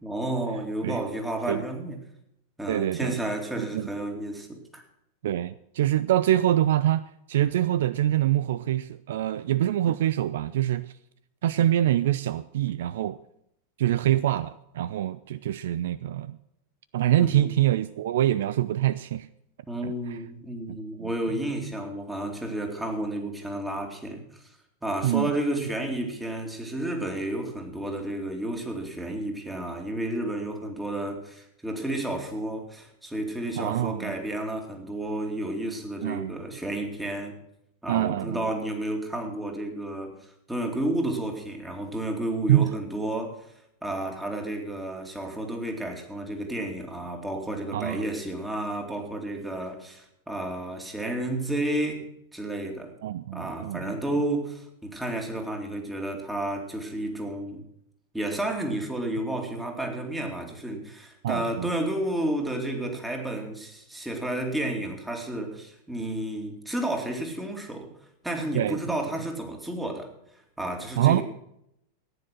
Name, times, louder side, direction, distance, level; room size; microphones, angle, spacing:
voice 1, 0.0-2.0 2.6-4.8 17.2-17.5 19.7-24.4 24.8-37.4 37.8-43.4 43.8-52.9 53.3-57.6 58.1-67.9 68.2-70.1 70.6-71.2, right 1 dB, 5° right, 2.6 m, -31 dB
voice 2, 2.7-3.2 3.6-3.9 5.2-7.0 7.3-10.9 11.4-13.2 13.8-16.4 16.9-19.3 19.8-20.2 21.0-21.1 25.0-25.3 33.6-34.1 36.0-36.4 37.9-38.5 42.5-42.7 47.7-48.0 53.0-54.0 61.2-61.7 68.5-68.9 71.0-71.2, right 12 dB, 55° right, 0.4 m, -25 dB
15.0 x 9.9 x 6.1 m
figure-of-eight pair, 90°, 0 cm